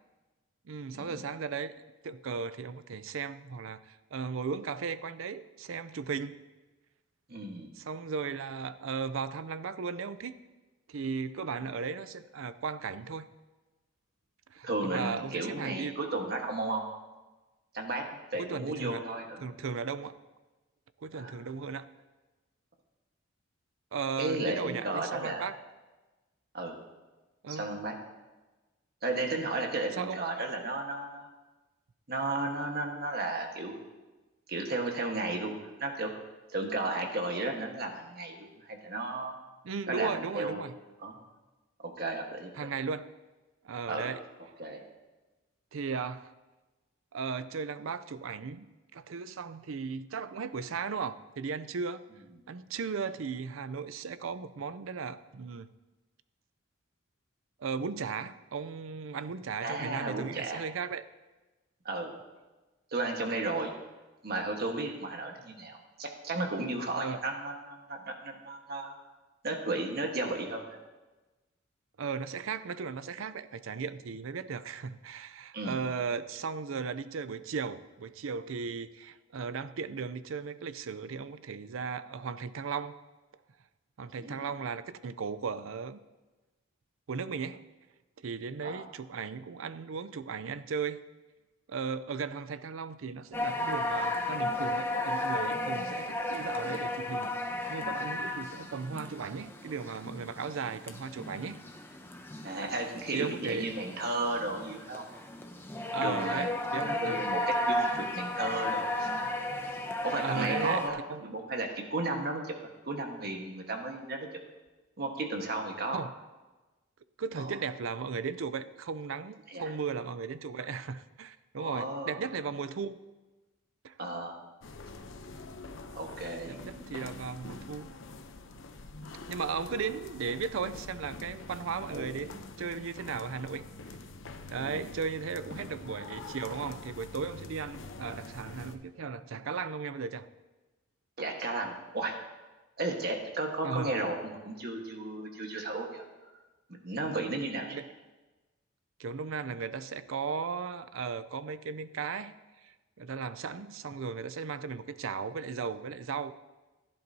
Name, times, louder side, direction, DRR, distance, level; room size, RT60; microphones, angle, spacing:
voice 1, 0.7-1.8 2.0-6.4 7.8-10.4 10.9-13.3 14.5-15.9 18.4-19.0 19.4-20.2 21.0-21.9 23.9-25.5 27.4-27.7 30.0-30.2 39.6-40.7 42.6-43.1 43.6-44.2 45.7-46.3 47.1-48.7 48.9-52.0 52.5-55.7 57.6-61.0 67.0-67.2 72.0-82.9 84.0-86.0 87.1-87.6 88.2-91.0 91.7-97.3 97.7-101.6 102.8-102.9 103.1-103.7 105.9-107.2 110.2-110.8 111.1-111.3 115.9-116.1 117.2-123.0 123.8-123.9 126.5-127.9 129.3-133.7 134.5-140.3 143.6-143.9 147.7-147.8 149.0-152.3 152.6-156.3, right 5 dB, 80° right, 14 dB, 0.5 m, -36 dB
voice 2, 7.3-7.7 14.6-16.8 17.7-18.0 18.3-19.4 21.1-21.4 24.2-25.5 26.5-26.8 27.5-27.9 29.0-31.3 32.1-33.7 34.5-36.1 36.5-39.3 39.9-40.6 41.0-41.2 41.8-42.7 43.9-44.1 44.6-44.8 59.6-60.6 61.8-62.1 62.9-63.7 64.2-68.9 69.4-70.8 75.5-75.8 84.2-84.4 88.6-88.9 102.4-105.0 105.9-109.1 110.0-111.0 111.2-112.5 112.8-114.3 115.0-116.0 117.4-117.6 119.5-119.7 121.6-122.2 124.0-124.4 125.9-126.6 129.0-129.2 131.9-132.1 134.6-134.9 141.2-142.2 142.8-146.0 146.8-147.8, right 2 dB, 50° right, 2 dB, 1.4 m, -34 dB
sound 1, 93.3-110.9, left 1 dB, 10° left, 0.7 m, -34 dB
sound 2, 124.6-138.8, left 3 dB, 70° left, 0.8 m, -45 dB
16.0 x 11.0 x 2.8 m, 1.2 s
head